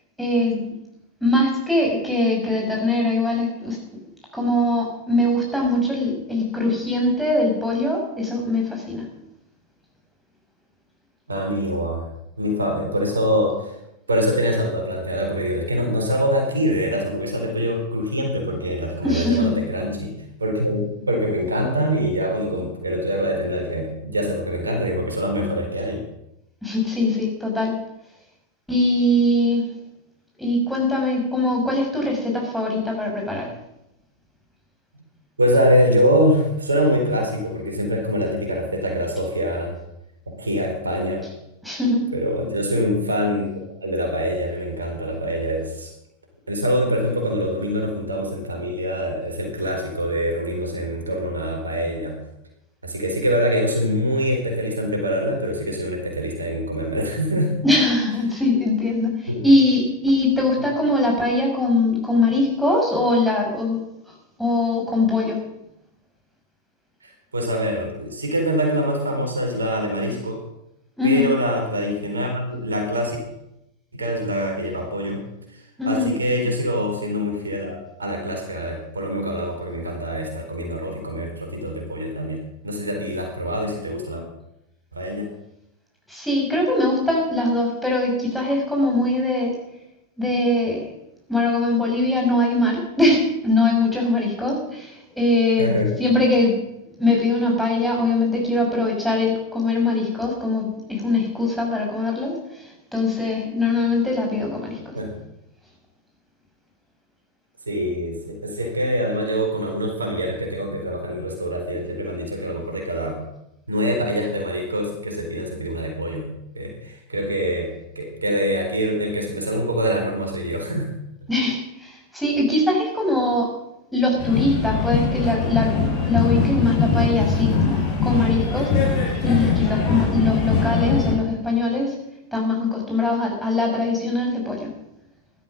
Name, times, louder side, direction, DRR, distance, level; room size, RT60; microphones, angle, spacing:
voice 1, 0.2-0.7 1.2-3.8 4.3-9.1 19.0-19.6 26.6-27.7 28.7-29.7 30.4-33.5 41.6-42.0 57.6-63.8 64.1-65.4 71.0-71.3 75.8-76.1 86.1-89.5 90.2-90.9 91.3-96.6 97.0-104.8 121.3-123.5 123.9-125.8 126.0-128.7 129.2-131.9 132.3-134.7, left 2 dB, ahead, -1 dB, 6.1 m, -21 dB
voice 2, 11.3-12.1 12.4-13.8 14.1-20.1 20.4-26.0 35.4-39.7 40.3-41.2 42.1-43.5 43.8-45.9 46.5-52.2 52.8-57.5 59.3-59.4 67.0-70.4 71.0-73.2 73.9-75.2 75.5-75.6 75.9-84.2 84.9-85.3 95.6-95.9 104.9-105.2 107.7-113.2 113.7-117.7 118.0-120.9, equal, 75° right, 3 dB, 4.1 m, -24 dB
sound 1, 124.2-131.1, left 5 dB, 45° left, 6.0 m, -21 dB
16.5 x 12.5 x 6.3 m, 0.85 s
figure-of-eight pair, 90°, 0 cm